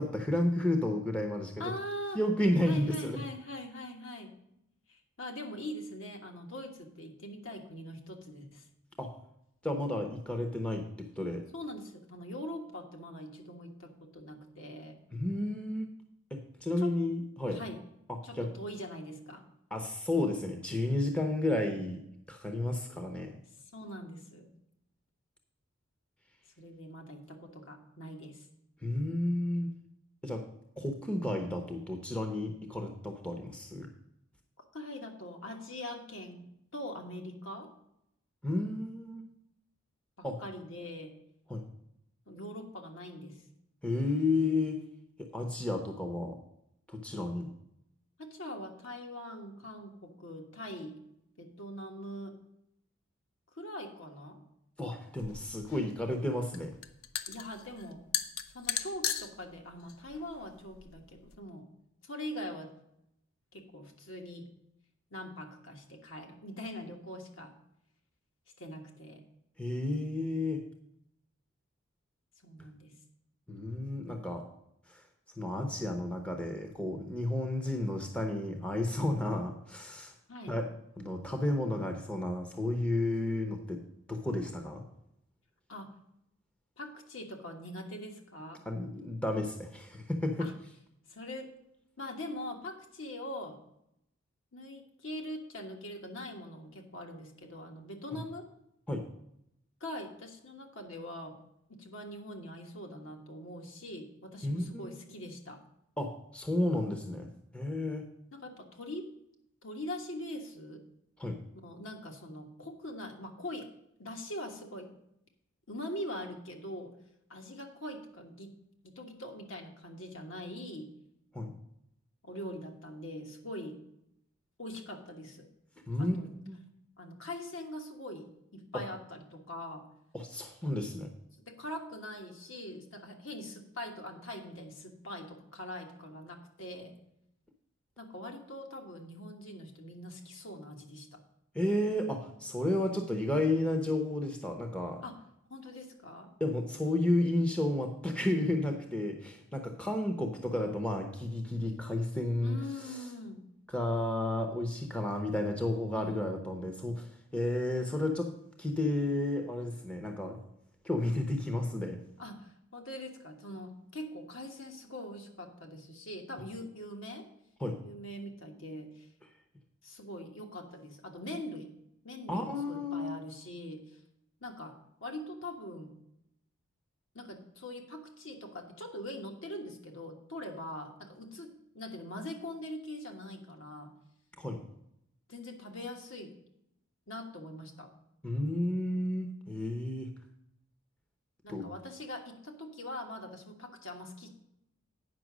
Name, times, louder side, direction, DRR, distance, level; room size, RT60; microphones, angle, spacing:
voice 1, 0.0-1.7 2.1-3.2 9.0-9.1 9.6-11.4 15.1-15.9 16.3-17.6 18.3-18.5 19.7-22.0 22.3-23.3 28.8-29.7 30.2-30.4 30.8-33.9 38.4-39.2 40.2-40.4 41.5-41.6 43.8-44.8 45.2-46.4 46.9-47.5 54.8-56.7 69.6-70.6 73.5-74.4 74.9-75.0 75.4-80.1 80.5-80.7 81.0-83.8 84.1-84.8 88.7-90.5 98.1-98.2 98.9-99.0 104.4-105.0 106.0-107.3 107.5-108.1 111.2-111.4 121.3-121.5 125.9-126.2 126.5-126.6 130.1-131.1 141.5-145.0 146.4-152.6 153.7-158.3 158.6-160.4 160.8-162.0 167.6-167.8 172.3-173.1 184.4-184.6 188.2-190.1 191.5-191.6, left 1 dB, 5° left, 4 dB, 0.8 m, -32 dB
voice 2, 1.6-2.2 2.6-4.3 4.9-8.7 11.5-15.0 16.8-16.9 17.5-17.8 18.2-19.5 23.7-24.5 26.6-28.5 34.7-37.7 40.2-41.2 42.3-43.4 48.2-51.0 51.4-52.4 53.5-54.4 57.3-58.0 58.5-61.7 62.0-62.7 63.5-64.5 65.1-67.6 68.6-69.2 72.4-72.9 80.3-80.6 85.7-85.9 86.8-88.6 90.4-90.5 91.1-91.5 92.0-93.6 94.5-98.5 99.8-101.4 101.7-105.6 108.3-109.1 109.6-110.8 111.5-113.7 114.0-114.9 115.7-116.9 117.3-118.6 118.8-120.9 122.2-123.8 124.6-125.5 126.0-126.3 127.0-129.9 131.4-136.9 138.0-141.2 145.0-145.2 145.5-146.3 152.4-153.4 155.9-156.3 162.2-167.3 167.8-169.1 169.8-171.7 172.0-174.0 174.4-175.9 177.1-183.9 185.3-186.3 187.1-187.9 191.4-194.3, left 1 dB, 65° left, 2 dB, 1.5 m, -43 dB
sound 1, 55.2-61.3, left 9 dB, 85° left, 0.7 m, -38 dB
9.2 x 5.8 x 6.1 m, 0.78 s
head